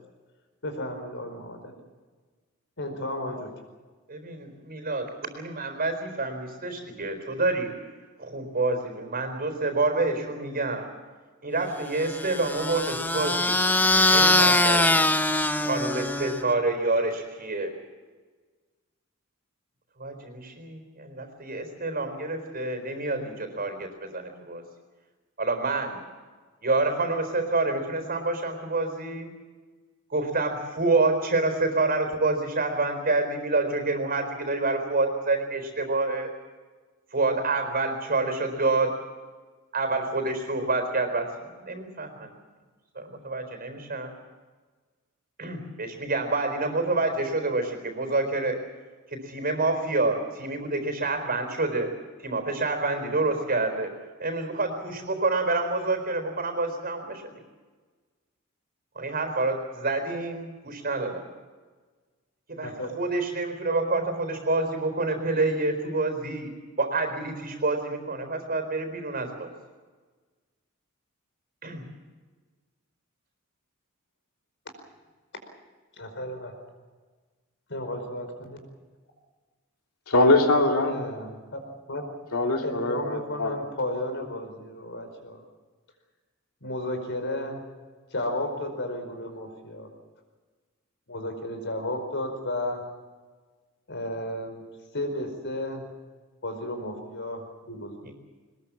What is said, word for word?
بفرمایید آقای محمد علی. انتها آقای جوکر. ببین میلاد میدونی من وظیفه‌م نیستش دیگه، تو داری خوب بازی می من دو سه بار بهشون میگم این رفته یه استعلام آورده تو بازی خانم ستاره یارش کیه، توجه میشی؟ یعنی رفته یه استعلام گرفته نمیاد اینجا تارگت بزنه تو بازی. حالا من یار خانم ستاره میتونستم باشم تو بازی، گفتم فواد چرا ستاره رو تو بازی شهروند کردی؟ میلاد جوکر اون حرفی که داری برای فواد میزنی اشتباهه. فواد اول چالش رو داد، اول خودش صحبت کرد، بس نمیفهمن، متوجه نمیشن. بهش میگم باید اینا متوجه شده باشی که مذاکره که تیم مافیا تیمی بوده که شهروند شده، تیم آپ شهروندی درست کرده، امروز میخواد پوش بکنم برم مذاکره بکنم بازی تموم بشه دیگه. ما این حرفا رو زدیم گوش ندادن. که وقتی خودش نمیتونه با کارت خودش بازی بکنه، پلیر تو بازی با ابیلیتیش بازی میکنه، پس باید بره بیرون از بازی. نفر بعد نمیخوای صحبت کنی؟ چالش ندارم. چالش برای میکنم پایان بازی رو بچه‌ها. مذاکره جواب داد برای گروه مافیا، مذاکره جواب داد و سه به سه بازی رو مافیا گذاشت.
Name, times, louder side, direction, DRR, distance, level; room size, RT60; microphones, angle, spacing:
voice 1, 0.6-1.8 2.8-3.5 62.6-62.9 76.0-76.5 77.7-78.6 80.8-81.6 81.9-82.1 82.6-85.4 86.6-87.6 88.1-89.9 91.1-92.8 93.9-94.6 94.9-95.9 96.4-97.9, left 1 dB, 60° left, 6 dB, 4.8 m, -33 dB
voice 2, 4.1-7.7 8.2-10.9 11.4-13.6 14.1-14.9 15.6-17.7 20.0-24.6 25.4-26.0 26.6-29.3 30.1-36.3 37.1-39.0 39.7-42.3 42.9-44.1 45.4-48.6 49.1-51.9 52.2-53.9 54.2-57.4 58.9-61.2 62.5-66.5 66.8-69.5 71.6-71.9 98.0-98.1, right 3 dB, 45° right, 7 dB, 4.3 m, -27 dB
sound 1, 12.0-16.5, left 2 dB, 10° left, 0.8 m, -22 dB
voice 3, 80.1-80.9 82.3-83.6, left 2 dB, 80° left, 3 dB, 2.6 m, -22 dB
22.0 x 21.0 x 7.4 m, 1.4 s
head